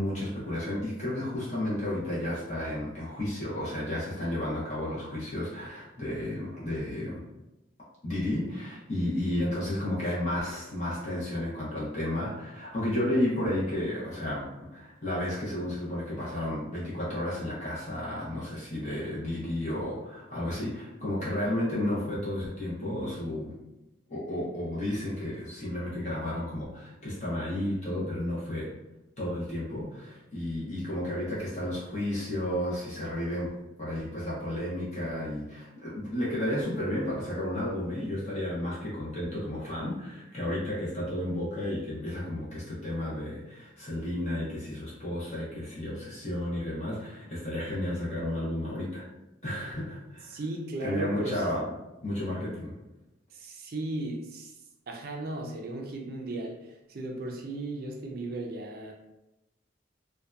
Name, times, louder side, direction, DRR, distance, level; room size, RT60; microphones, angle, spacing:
voice 1, 0.0-7.2 8.0-23.6 24.1-28.7 29.2-49.1 49.4-50.4 50.8-51.6 52.0-52.8, left 1 dB, 35° left, -8 dB, 0.7 m, -32 dB
voice 2, 50.3-51.4 53.3-54.5 54.9-58.9, right 2 dB, 50° right, 0 dB, 0.4 m, -36 dB
2.7 x 2.2 x 2.3 m, 0.95 s
head